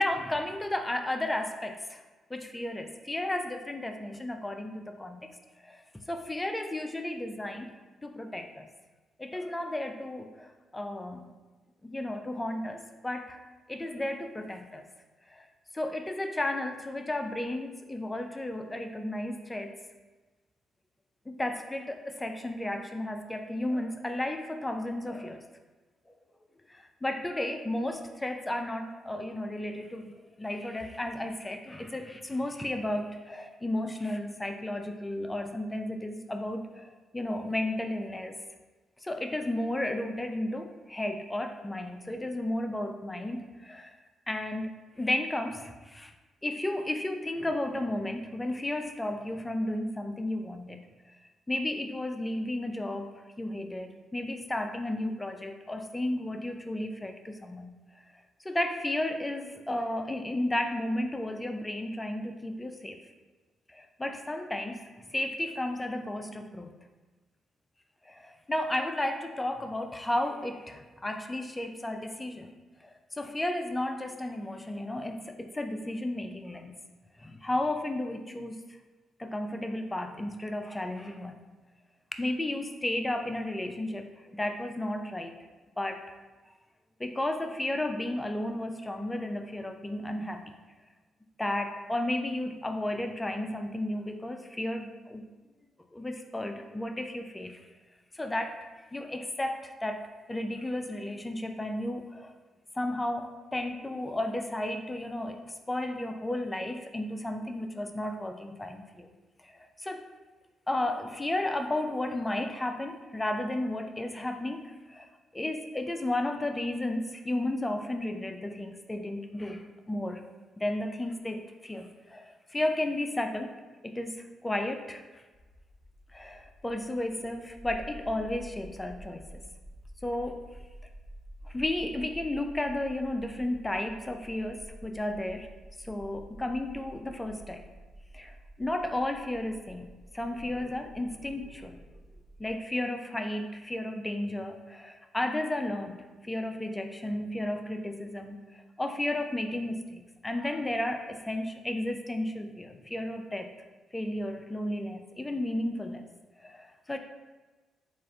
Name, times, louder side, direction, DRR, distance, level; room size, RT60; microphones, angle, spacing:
voice 1, 0.0-2.0 2.3-5.3 5.6-7.7 8.0-8.7 9.2-11.3 11.8-13.4 13.7-14.8 15.3-15.5 15.7-19.8 21.3-25.4 26.7-30.1 30.4-38.4 39.0-44.0 44.3-44.7 45.0-46.1 46.4-50.9 51.5-53.1 53.4-57.7 58.4-63.0 63.7-64.8 65.1-66.7 68.0-76.8 77.2-78.6 79.2-81.4 82.2-85.4 85.8-86.0 87.0-90.4 91.4-95.3 95.9-97.6 98.1-102.3 102.8-109.1 109.4-110.0 110.7-120.2 120.6-125.0 126.1-129.4 130.0-130.4 131.4-135.5 135.8-137.7 138.1-141.8 142.4-153.5 153.9-156.0 156.4-157.0, left 1 dB, 20° left, 6 dB, 0.4 m, -33 dB
sound 1, 125.3-142.6, equal, 40° right, 0.9 m, -50 dB
3.5 x 2.4 x 3.2 m, 1.2 s
hypercardioid pair, 50°, 0 cm